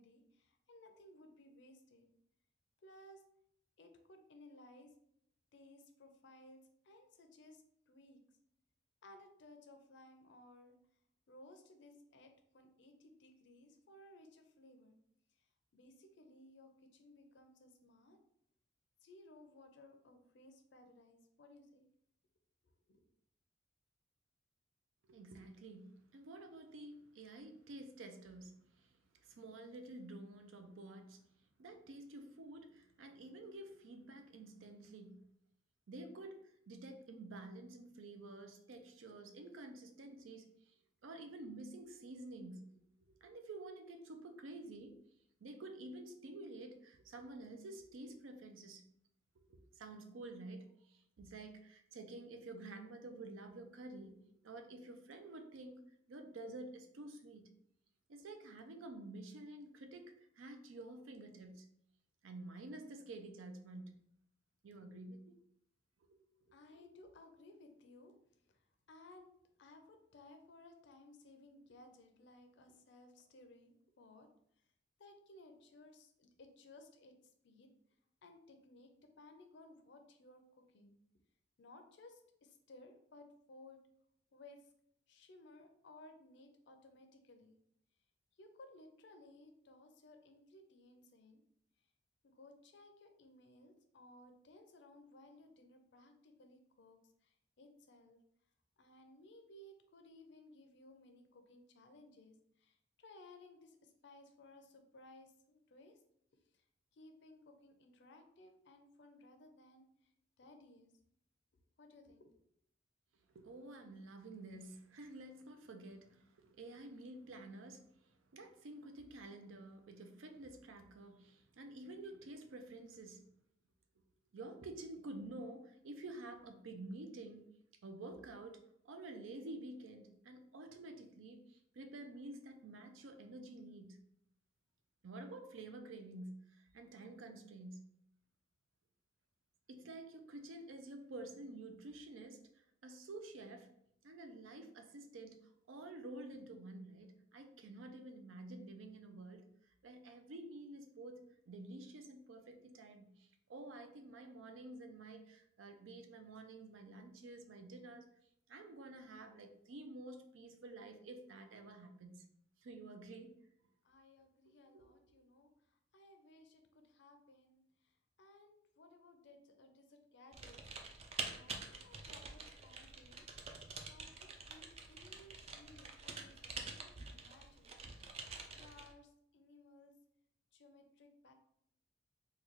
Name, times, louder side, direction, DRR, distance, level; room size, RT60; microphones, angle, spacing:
voice 1, 0.0-2.1 2.8-3.2 3.8-4.9 5.5-8.2 9.0-10.8 11.3-15.0 15.4-18.2 19.0-21.9 22.6-23.1 66.4-68.1 68.5-69.3 69.6-74.3 75.0-77.7 78.2-80.9 81.6-83.8 84.3-84.7 85.1-87.6 88.4-91.4 92.2-98.2 98.8-106.0 106.5-106.6 106.9-110.1 110.4-110.9 111.8-112.3 163.8-170.6 171.2-173.3 173.9-177.8 178.6-179.9 180.5-181.3, left 2 dB, 65° left, 6 dB, 0.5 m, -60 dB
voice 2, 25.0-29.0 29.2-31.2 31.6-35.3 35.9-40.7 41.0-42.7 43.0-45.0 45.4-48.8 49.4-55.8 56.1-57.5 58.1-61.7 62.2-63.9 64.6-65.4 66.1-66.2 66.7-66.9 113.3-123.3 124.3-127.5 127.8-134.0 135.0-137.8 139.7-143.7 144.0-145.4 145.7-149.5 149.8-158.1 158.5-162.2 162.6-163.3 164.5-164.8, right 2 dB, 90° right, 6 dB, 0.5 m, -50 dB
Typing, 170.3-178.9, right 4 dB, 30° right, 0.4 m, -47 dB
3.8 x 2.3 x 3.0 m, 0.73 s
head